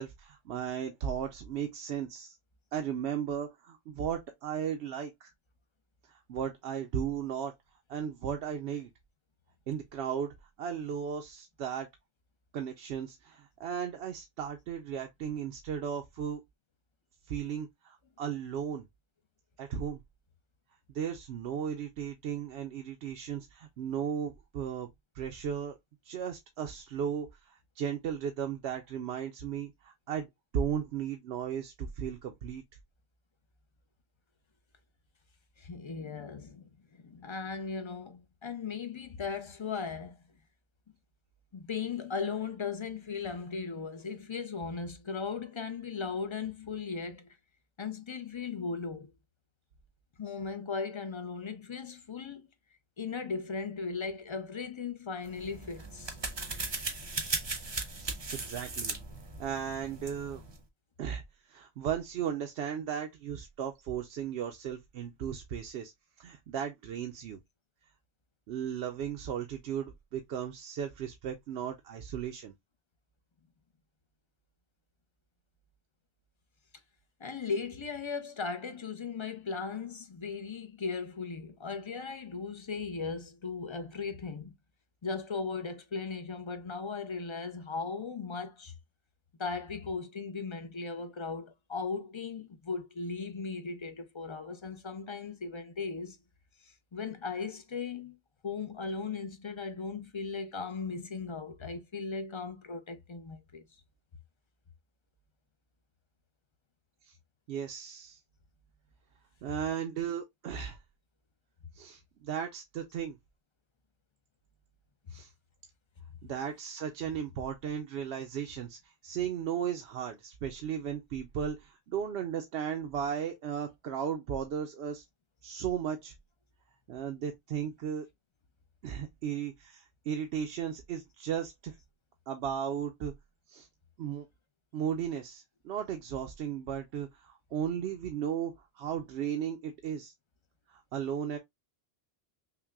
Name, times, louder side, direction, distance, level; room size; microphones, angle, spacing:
voice 1, 0.0-2.4 2.7-5.3 6.1-7.5 7.9-8.9 9.7-11.9 12.5-16.4 17.3-18.9 19.6-20.0 20.9-24.9 25.1-25.7 26.0-30.3 30.5-32.6 58.0-58.9 59.4-60.4 61.0-65.9 66.2-67.4 68.5-72.5 107.0-107.2 107.5-108.2 109.4-110.8 111.7-113.2 115.1-115.3 116.2-125.0 125.4-126.1 126.9-128.1 128.8-131.8 132.3-133.1 133.5-133.7 134.0-134.3 134.7-140.1 140.7-141.4, right 8 dB, 80° right, 0.8 m, -36 dB
voice 2, 35.6-40.2 41.5-47.4 47.8-49.1 50.2-52.5 53.0-56.2 77.2-84.5 85.0-88.7 89.4-96.2 96.6-98.2 98.4-103.6, left 5 dB, 40° left, 0.4 m, -37 dB
sound 1, 55.3-60.6, right 3 dB, 30° right, 0.7 m, -38 dB
5.7 x 2.2 x 2.3 m
omnidirectional pair, 1.1 m